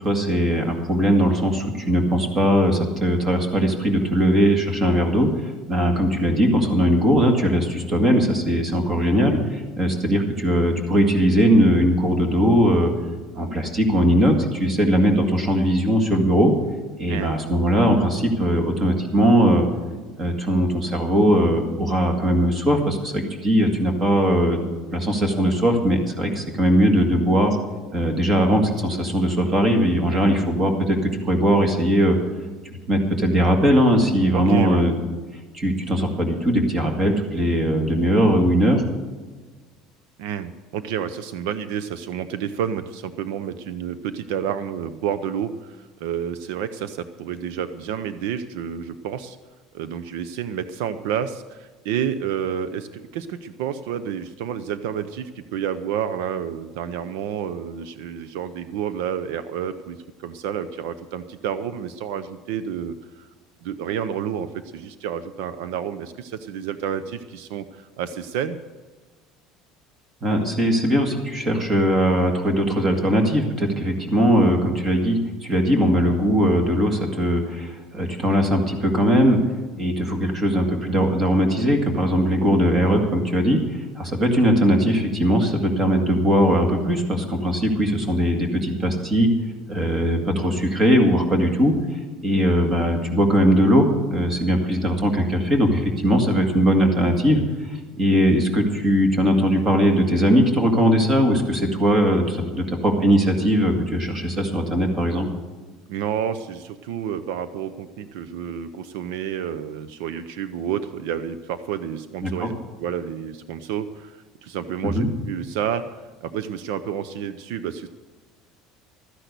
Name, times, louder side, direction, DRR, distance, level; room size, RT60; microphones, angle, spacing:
voice 1, 0.0-5.3 5.7-12.9 13.4-16.5 17.0-19.7 20.2-24.6 24.9-27.6 27.9-32.2 32.9-34.9 35.5-38.8 70.2-79.4 79.8-83.6 84.0-89.3 89.7-91.8 92.2-97.4 98.0-105.3 112.2-112.5 114.8-115.1, equal, 20° right, 4 dB, 1.9 m, -20 dB
voice 2, 34.3-34.8 40.2-49.4 49.7-63.3 63.6-68.6 105.9-112.5 112.8-117.9, right 8 dB, 75° right, 12 dB, 0.7 m, -30 dB
13.5 x 10.0 x 6.8 m, 1.3 s
cardioid pair, 170°, 0 cm